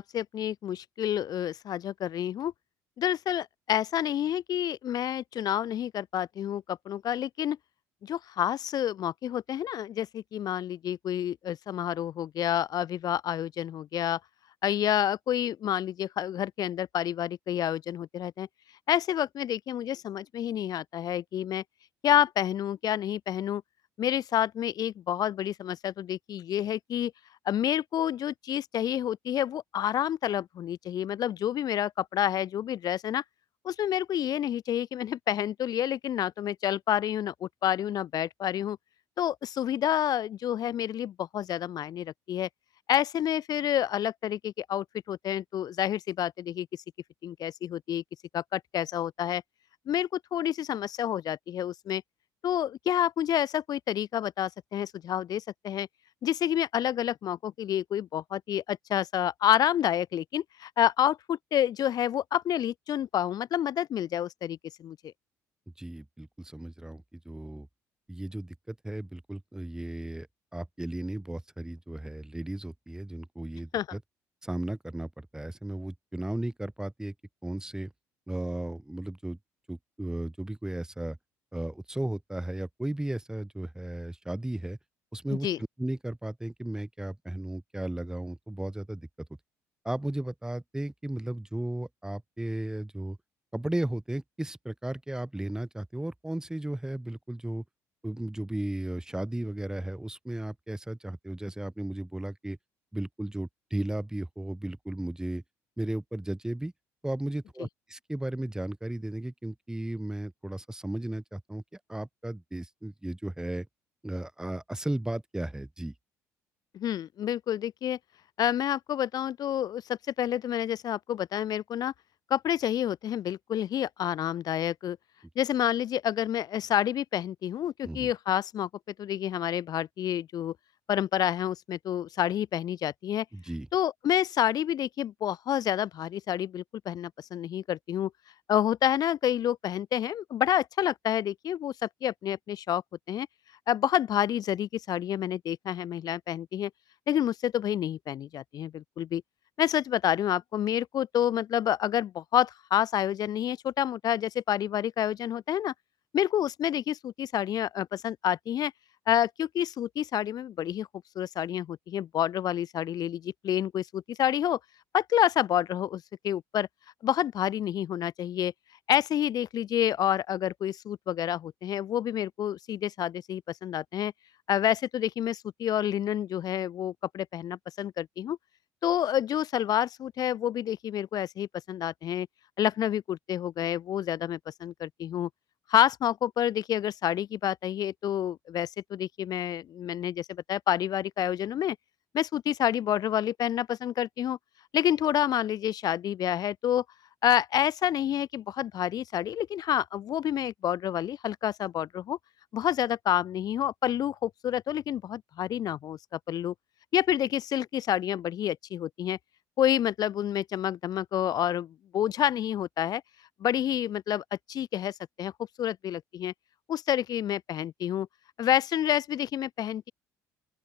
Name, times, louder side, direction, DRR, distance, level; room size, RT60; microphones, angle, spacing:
voice 1, 0.0-2.5 3.0-7.6 8.0-14.2 14.6-18.5 18.9-21.6 22.0-23.6 24.0-27.1 27.4-33.2 33.6-38.8 39.2-42.5 42.9-46.7 47.2-48.0 48.3-49.4 49.9-52.0 52.4-55.9 56.2-65.0 73.7-74.0 85.3-85.6 116.7-118.0 118.4-121.9 122.3-125.0 125.3-128.7 129.0-130.5 130.9-133.2 133.7-138.1 138.5-142.8 143.1-143.3 143.7-146.7 147.1-149.2 149.6-155.7 156.1-158.7 159.1-160.9 161.1-164.6 164.9-166.7 167.0-168.5 168.9-174.1 174.5-178.4 178.8-182.3 182.6-185.3 185.7-191.8 192.1-194.4 194.7-196.8 197.2-202.2 202.5-206.5 206.9-209.2 209.6-213.0 213.4-215.3 215.6-216.3 216.7-218.1 218.4-219.9, left 11 dB, 60° left, 3.1 m, -28 dB
voice 2, 65.8-67.7 68.1-70.3 70.5-74.0 74.4-77.1 77.4-77.9 78.3-79.4 79.7-81.2 81.5-84.8 85.1-85.5 85.8-89.1 89.8-93.2 93.5-97.6 98.0-102.6 102.9-105.4 105.8-106.7 107.0-111.6 111.9-113.7 114.0-115.9 127.8-128.1 133.3-133.7, right 1 dB, 10° right, 7.2 m, -35 dB
open air
supercardioid pair, 70°, 8 cm